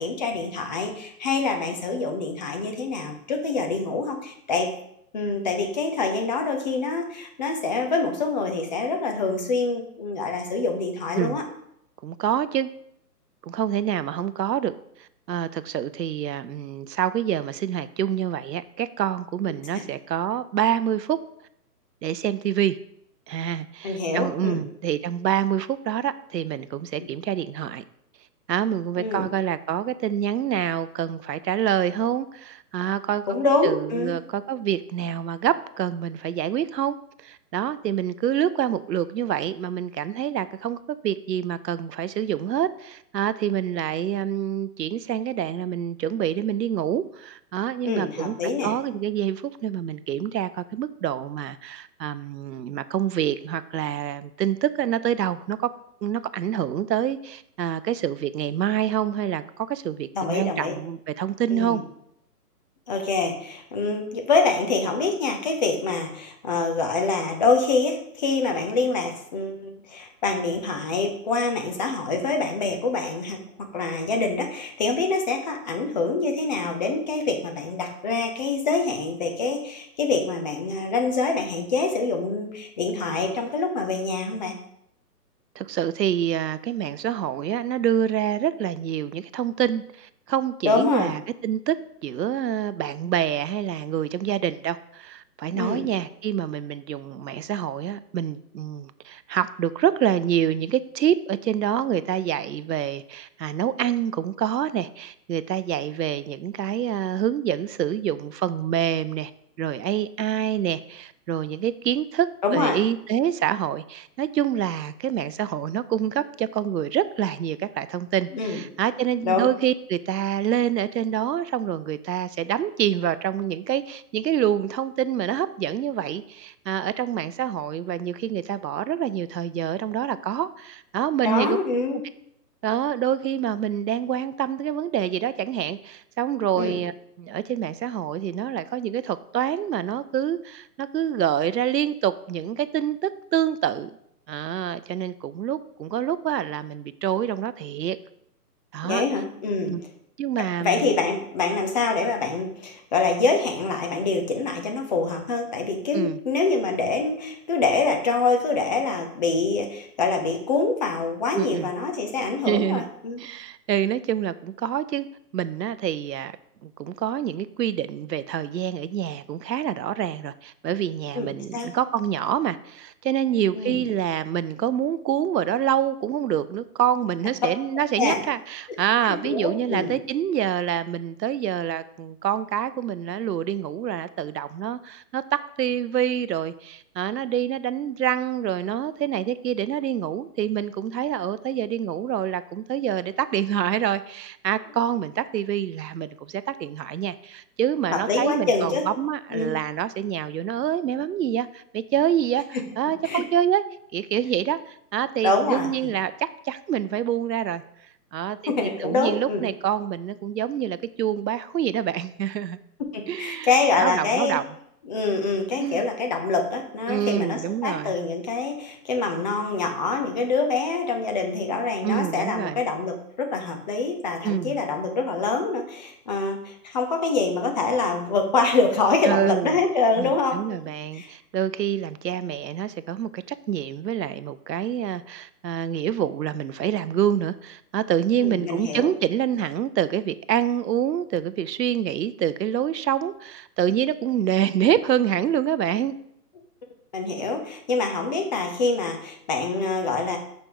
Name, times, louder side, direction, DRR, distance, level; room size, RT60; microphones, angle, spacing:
voice 1, 0.0-4.7 5.1-11.4 19.7-19.8 23.8-24.6 29.0-29.3 33.3-34.1 47.8-48.7 60.1-60.7 61.5-61.8 62.9-73.4 73.7-84.5 90.6-91.1 95.5-95.8 112.4-112.8 118.3-118.6 119.2-119.5 131.2-132.0 136.5-136.8 148.8-149.7 150.6-163.2 171.2-171.7 173.5-173.8 178.0-178.2 179.0-179.9 197.9-198.8 199.3-199.5 202.5-202.6 203.0-203.2 205.2-205.7 208.5-209.4 212.9-214.4 214.8-230.6 230.9-231.1 238.2-238.9 246.9-250.2, left 4 dB, 25° left, 5 dB, 0.7 m, -25 dB
voice 2, 12.0-12.7 13.4-14.7 15.0-21.2 22.0-22.8 23.3-27.8 28.5-40.8 41.0-55.7 56.0-61.8 85.6-91.8 92.0-109.3 109.6-131.6 131.9-132.0 132.6-136.9 137.2-143.9 144.3-148.0 148.7-149.1 149.7-149.8 150.2-150.9 155.9-156.2 161.3-161.7 162.4-162.9 163.2-165.1 165.3-166.4 166.6-185.2 185.6-203.6 203.9-207.6 208.1-208.5 208.8-212.6 213.1-213.5 213.8-214.4 215.6-215.8 216.9-217.9 221.8-222.6 224.2-224.6 229.0-229.5 230.0-246.0, right 10 dB, 80° right, 14 dB, 0.6 m, -26 dB
6.8 x 5.2 x 3.0 m, 0.73 s
hypercardioid pair, 145°, 49 cm